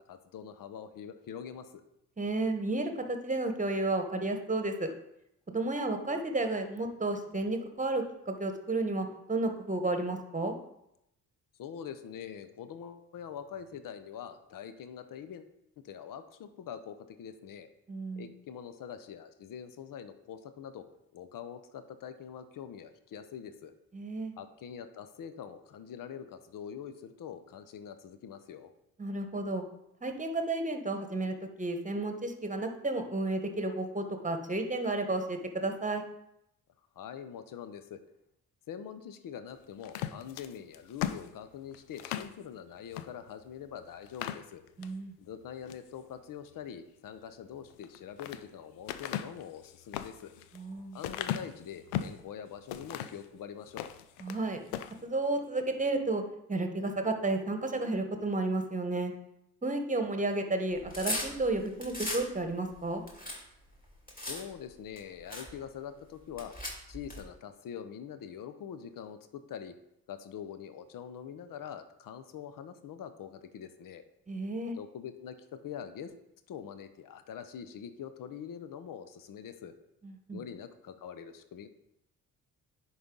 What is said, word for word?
活動の幅をひろ広げます。へえ、見える形での共有は分かりやすそうです。子供や若い世代がもっと自然に関わるきっかけを作るにはどんな工夫がありますか？そうですね。子どもや若い世代には体験型イベントやワークショップが効果的ですね。うん。生き物探しや自然素材の工作など五感を使った体験は興味が引きやすいです。へえ、発見や達成感を感じられる活動を用意すると関心が続きますよ。なるほど。体験型イベントを始めるとき、専門知識がなくても運営できる方法とか注意点があれば教えてください。はい、もちろんです。専門知識がなくても安全面やルールを確認してシンプルな内容から始めれば大丈夫です。うん。図鑑やネットを活用したり、参加者同士で調べる時間を設けるのもおすすめです。あ安全第一で天候や場所にも気を配りましょう。はい。活動を続けていると、やる気が下がったり参加者が減ることもありますよね。雰囲気を盛り上げたり、新しい人を呼び込む工夫ってありますか？そうですね。やる気が下がった時は、小さな達成をみんなで喜ぶ時間を作ったり、活動後にお茶を飲みながら感想を話すのが効果的ですね。ええ。特別な企画やゲストを招いて新しい刺激を取り入れるのもおすすめです。うんうん。無理なく関われる仕組み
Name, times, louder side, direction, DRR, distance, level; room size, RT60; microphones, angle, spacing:
voice 1, 0.0-1.8 11.6-15.5 15.8-17.7 18.2-20.9 21.1-23.7 24.4-28.7 36.9-38.0 38.7-44.6 45.2-50.3 50.9-53.9 64.3-66.5 66.9-69.8 70.1-74.0 74.7-76.1 76.5-79.7 80.3-81.7, left 8 dB, 50° left, 11 dB, 0.8 m, -44 dB
voice 2, 2.2-4.9 5.5-10.5 17.9-18.3 23.9-24.3 29.0-29.6 30.0-36.0 44.8-45.1 50.5-51.0 54.2-54.6 55.0-56.2 56.5-59.1 59.6-63.0 74.3-74.8 80.0-80.4, right 2 dB, 15° right, 6 dB, 1.3 m, -32 dB
sound 1, 39.8-42.3 42.9-43.1 43.5-43.6 44.0-45.0 45.4-45.9 47.7-48.4 48.9-52.2 52.7-53.2 53.6-54.4 54.7-55.0, left 11 dB, 80° left, 0.5 m, -37 dB
sound 2, 60.7-62.2 62.7-64.4 65.0-65.1 65.3-65.5 66.3-67.2, left 1 dB, 20° left, 2.7 m, -37 dB
10.0 x 4.1 x 3.9 m, 0.81 s
hypercardioid pair, 45°, 43 cm